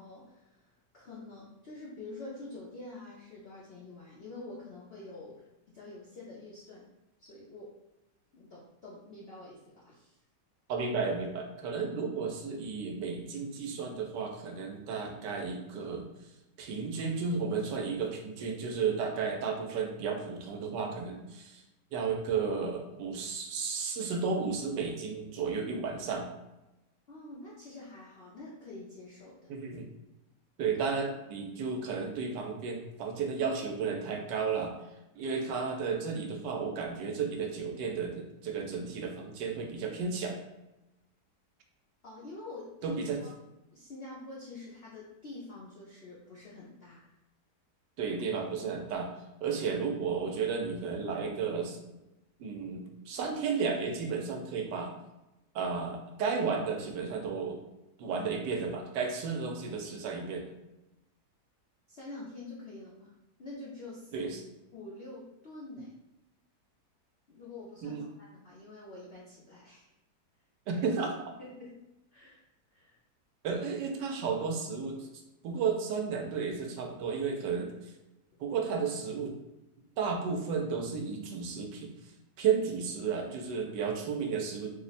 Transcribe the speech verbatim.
哦，可能就是比如说住酒店啊，是多少钱一晚？因为我可能会有比较有限的预算，所以我你懂懂明白我意思吧？哦，明白了，明白。可能如果是以美金计算的话，可能大概一个平均，就是我们算一个平均，就是大概大部分比较普通的话，可能要一个五十四十多五十美金左右一晚上。哦，那其实还好，那可以接受的。对，当然你就可能对房间房间的要求不能太高了，因为它的这里的话，我感觉这里的酒店的这个整体的房间会比较偏小，哦，因为我都比较。听说新加坡其实它的地方就是不是很大。对，地方不是很大，而且如果我觉得你可能来一个，嗯，三天两夜，基本上可以把啊、该玩的基本上都玩了一遍了吧，该吃的东西都吃上一遍。三两天就可以了吗？那就只有对，四五六顿呢。如果我不算早嗯，饭的话，因为我一般起不来。呃，因为它好多食物，不过三两队也是差不多，因为可能不过它的食物大部分都是以主食品偏主食啊，就是比较出名的食物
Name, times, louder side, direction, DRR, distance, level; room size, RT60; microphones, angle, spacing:
voice 1, 0.0-6.9 7.2-7.8 8.3-10.2 27.1-29.5 42.0-43.3 43.7-47.1 61.9-63.1 63.4-64.1 64.7-65.9 67.3-69.9 71.4-71.8 72.1-72.4 72.7-73.0, left 2 dB, 70° left, -5 dB, 0.5 m, -46 dB
voice 2, 10.7-16.1 16.6-21.6 21.9-26.3 29.5-29.9 30.6-34.7 35.2-40.4 42.8-43.2 48.0-49.1 49.4-51.8 52.4-55.0 55.5-57.6 58.0-60.5 64.1-64.5 67.8-68.1 70.7-71.2 73.4-75.1 75.4-77.7 78.4-79.4 80.0-81.9 82.4-84.7, right 5 dB, 85° right, 2 dB, 1.3 m, -33 dB
3.1 x 2.1 x 4.0 m, 0.95 s
omnidirectional pair, 1.9 m